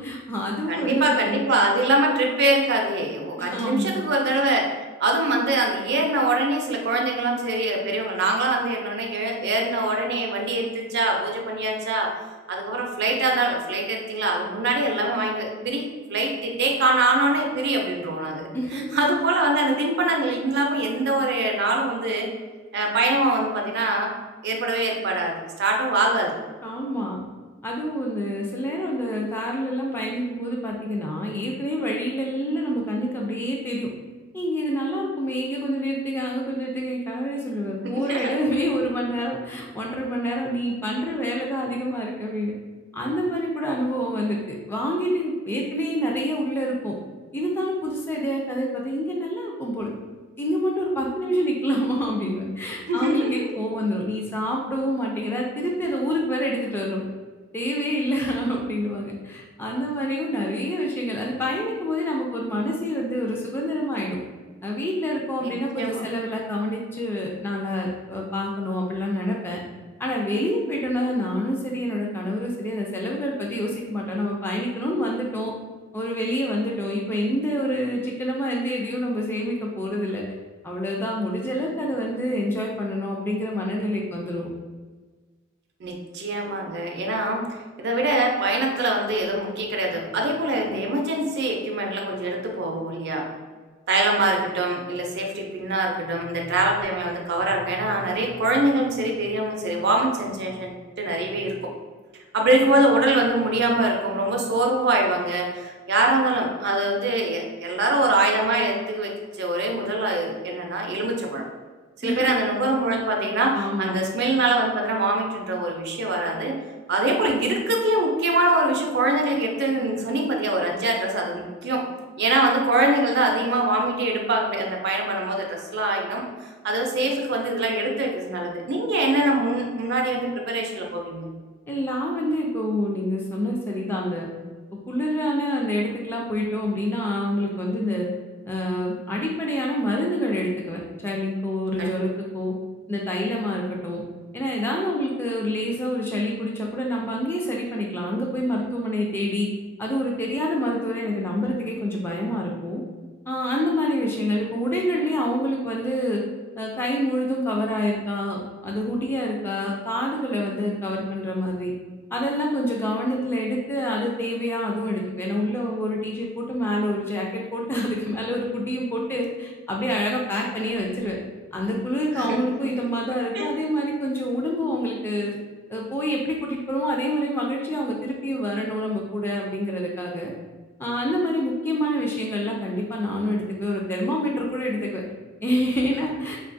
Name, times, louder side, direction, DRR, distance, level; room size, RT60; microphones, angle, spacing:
voice 1, 0.0-1.4 3.4-4.0 18.5-18.8 26.6-27.2 27.6-33.9 34.3-42.5 42.9-46.9 47.3-49.9 50.4-57.0 57.5-64.2 64.6-69.6 70.0-75.5 75.9-80.2 80.6-84.5 112.0-112.3 113.5-114.0 131.7-134.3 134.9-138.1 138.5-142.5 142.9-144.0 144.3-149.5 149.8-152.8 153.3-156.2 156.6-161.7 162.1-171.1 171.5-175.4 175.7-180.3 180.8-185.0 185.4-186.4, equal, 10° left, -2 dB, 0.3 m, -27 dB
voice 2, 0.7-4.7 5.0-12.1 12.5-15.8 16.1-22.3 22.7-24.1 24.4-26.3 37.8-38.4 52.9-53.3 65.4-66.0 85.8-87.5 87.8-93.3 93.9-101.7 102.3-111.5 112.0-116.6 116.9-121.8 122.2-126.2 126.6-131.3 141.8-142.0 172.1-172.4 173.3-173.5, right 2 dB, 55° right, 2 dB, 0.5 m, -23 dB
3.6 x 2.3 x 2.5 m, 1.4 s
head